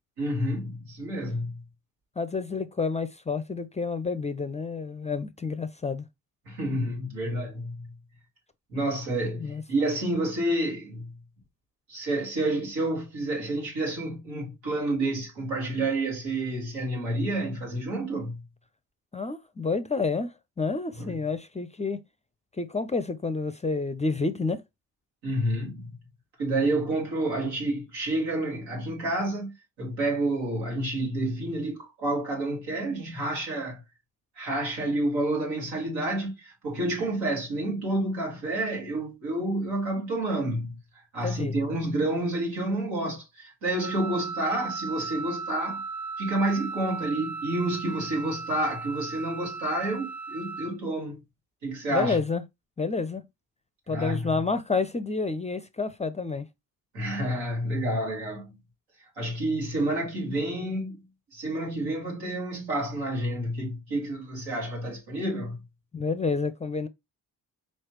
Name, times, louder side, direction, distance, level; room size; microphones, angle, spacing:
voice 1, 0.2-1.6 6.5-7.9 8.7-11.2 11.9-18.4 21.0-21.2 25.2-26.0 26.4-29.5 29.8-33.8 34.4-40.8 41.1-45.8 46.2-51.2 51.6-52.2 53.9-54.3 56.9-58.6 59.2-61.0 61.3-65.6, right 1 dB, 90° right, 2.0 m, -29 dB
voice 2, 2.2-6.1 9.4-9.6 19.1-22.0 22.6-24.6 26.6-26.7 41.2-41.5 51.9-52.4 52.8-53.2 53.9-56.5 65.9-66.9, left 4 dB, 15° left, 0.4 m, -29 dB
Wind instrument woodwind instrument, 43.8-50.7, right 4 dB, 20° right, 1.2 m, -36 dB
4.2 x 3.1 x 3.0 m
supercardioid pair, 55°, 43 cm